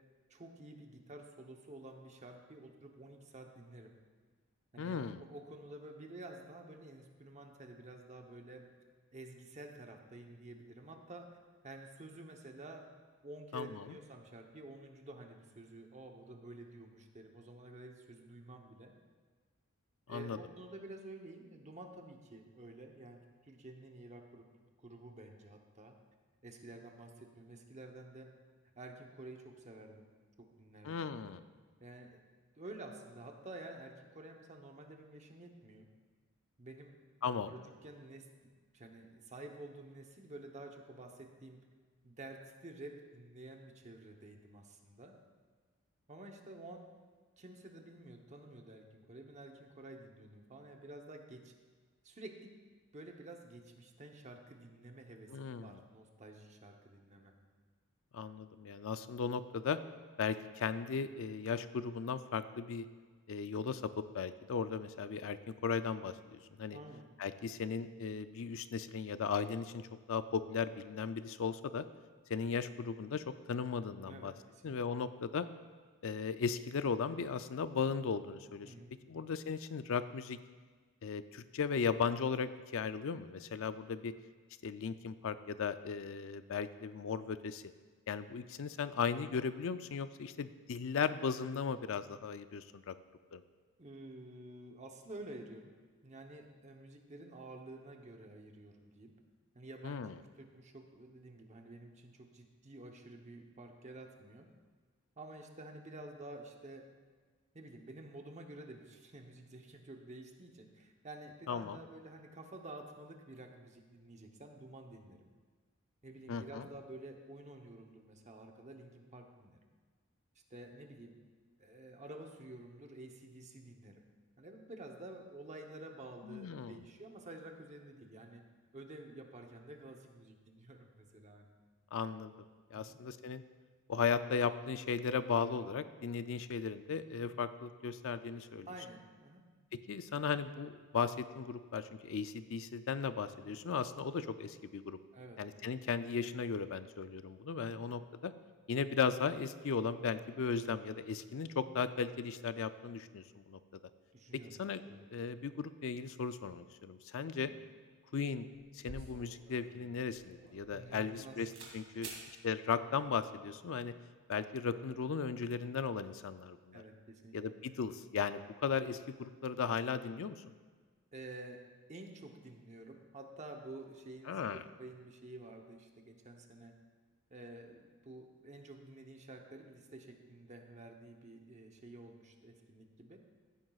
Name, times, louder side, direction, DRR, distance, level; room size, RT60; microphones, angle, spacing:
voice 1, 0.3-4.0 4.7-8.7 9.1-11.4 11.6-12.9 13.2-18.9 20.1-24.4 24.8-25.9 26.4-28.3 28.8-30.1 30.4-31.1 31.8-32.2 32.6-35.9 36.6-37.0 37.5-41.6 42.0-45.1 46.1-46.9 47.4-51.5 52.0-52.5 52.9-57.3 66.7-67.1 74.0-74.8 78.6-79.3 93.8-95.7 96.0-99.1 99.5-104.5 105.2-106.8 107.5-115.3 116.0-119.6 120.5-121.2 121.6-124.0 124.4-128.4 128.7-131.5 132.7-133.0 138.7-139.4 145.1-145.7 147.6-147.8 154.1-154.6 154.9-155.1 157.4-157.6 160.7-161.5 161.9-162.2 162.8-162.9 166.7-167.4 171.1-171.6 171.9-176.7 177.3-183.2, right 2 dB, 30° right, 3 dB, 0.9 m, -51 dB
voice 2, 4.8-5.2 13.5-14.0 20.1-20.4 30.8-31.4 37.2-37.5 55.3-55.8 58.1-59.8 60.2-62.9 63.3-66.8 67.2-71.8 72.3-74.3 74.6-75.5 76.0-78.7 79.1-80.4 81.0-84.1 84.6-87.6 88.1-92.9 93.3-93.4 99.8-100.1 111.5-111.8 116.3-116.7 126.2-126.8 131.9-132.3 132.7-133.4 133.9-138.7 139.7-145.0 145.4-148.3 148.7-153.6 154.6-154.8 155.1-157.5 158.1-158.5 158.7-161.5 161.7-162.1 162.4-163.9 164.3-166.8 167.3-170.4 174.3-174.6, left 6 dB, 65° left, 12 dB, 0.4 m, -36 dB
sound 1, 158.8-161.2 161.5-161.7 162.0-162.2, right 3 dB, 60° right, 2.4 m, -50 dB
16.0 x 8.9 x 2.4 m, 1.5 s
head